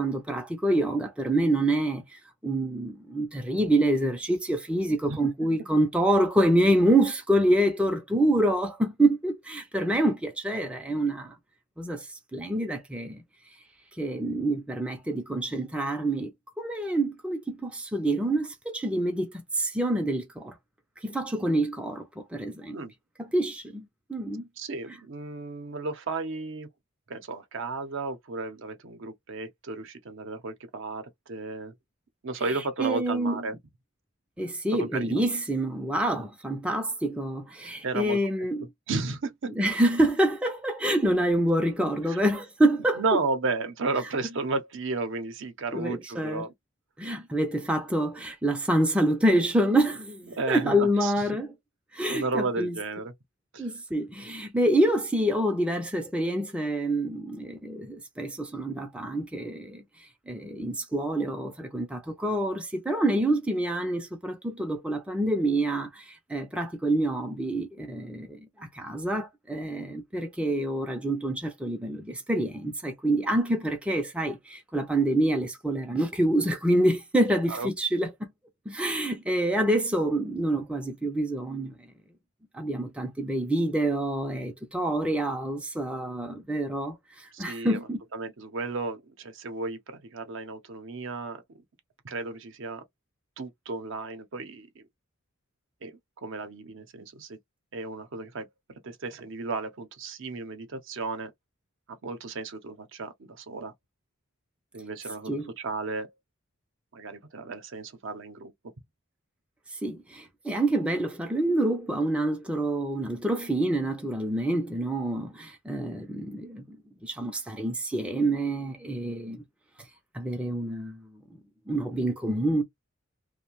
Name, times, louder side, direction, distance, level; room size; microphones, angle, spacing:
voice 1, 0.0-11.4 11.8-13.2 14.0-16.3 16.6-20.6 21.0-22.8 23.2-24.5 32.5-33.5 34.4-38.6 39.6-43.0 45.7-46.5 47.0-51.5 51.9-52.8 53.6-59.8 60.3-78.1 78.7-81.9 82.5-88.0 105.3-105.5 109.7-116.8 117.0-119.4 120.1-121.2 121.7-122.6, right 1 dB, 5° right, 0.4 m, -27 dB
voice 2, 24.6-26.7 27.1-31.7 32.2-33.6 34.7-35.2 37.8-38.2 38.9-39.5 42.1-42.2 43.0-46.5 50.4-51.4 52.1-53.1 53.5-53.7 69.8-70.0 77.5-77.7 80.5-80.6 87.3-87.8 88.1-91.4 92.0-92.8 93.4-94.8 95.8-95.9 96.2-97.4 97.7-98.5 98.8-101.3 102.0-103.7 104.7-106.1 106.9-108.5, right 3 dB, 60° right, 0.6 m, -33 dB
2.6 x 2.1 x 2.9 m
head